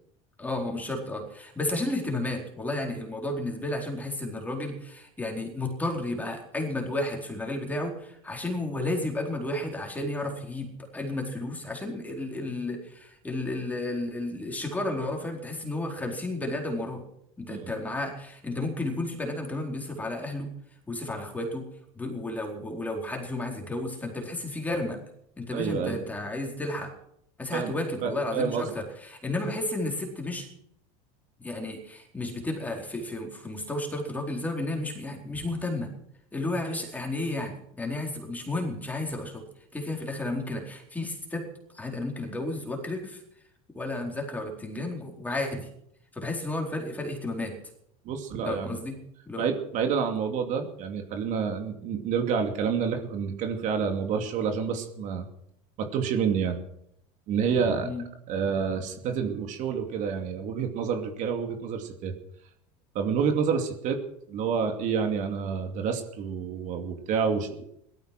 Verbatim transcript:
اه هو مش شرط اه، بس عشان الاهتمامات والله. يعني الموضوع بالنسبه لي عشان بحس ان الراجل يعني مضطر يبقى اجمد واحد في المجال بتاعه، عشان هو لازم يبقى اجمد واحد عشان يعرف يجيب اجمد فلوس، عشان ال ال ال ال ال الشكاره اللي وراه، فاهم؟ تحس ان هو خمسين بني ادم وراه. انت انت معاه، انت ممكن يكون في بني ادم كمان بيصرف على اهله ويصرف على اخواته، ب- ولو ولو حد فيهم عايز يتجوز، فانت بتحس ان في جرمق. انت يا باشا، ايوه انت ايوه، انت عايز تلحق، عايز حاجه فاهم تواكب والله فا- العظيم فاهم مش قصدك. اكتر. انما بحس ان الست مش يعني مش بتبقى في في في مستوى شطاره الراجل لسبب ان هي مش يعني مش مهتمه. اللي هو مش يعني ايه يعني يعني ايه عايز تبقى مش مهم، مش عايز ابقى شاطر كده كده في الاخر. انا ممكن في ستات عادي انا ممكن اتجوز واكرف ولا مذاكره ولا بتنجان وعادي. فبحس ان هو الفرق فرق اهتمامات. بص، لا فاهم يعني، قصدي؟ اللي هو بعيد بعيدا عن الموضوع ده، يعني خلينا نرجع لكلامنا اللي احنا كنا بنتكلم فيه على موضوع الشغل، عشان بس ما ما تتوبش مني يعني. ان هي مم. آه، الستات والشغل وكده، يعني وجهة نظر الرجاله ووجهة نظر الستات. فمن وجهة نظر الستات اللي هو ايه، يعني انا درست و- وبتاع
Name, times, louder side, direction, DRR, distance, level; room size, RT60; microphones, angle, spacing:
voice 1, 0.4-17.0 17.4-20.5 20.9-21.6 22.0-25.0 25.4-26.9 27.4-30.5 31.4-35.9 36.3-39.4 39.7-41.5 41.7-43.2 43.7-45.7 46.1-47.5 48.4-48.9 49.3-49.4 57.8-58.0, left 2 dB, 10° left, 1 dB, 4.3 m, -32 dB
voice 2, 25.5-26.0 27.5-27.7 28.0-28.7 48.0-48.8 49.4-55.3 55.8-56.6 57.3-57.9 58.3-62.1 62.9-64.0 64.3-67.7, right 6 dB, 50° right, 5 dB, 2.6 m, -28 dB
17.5 x 13.5 x 6.1 m, 0.72 s
supercardioid pair, 140°, 17 cm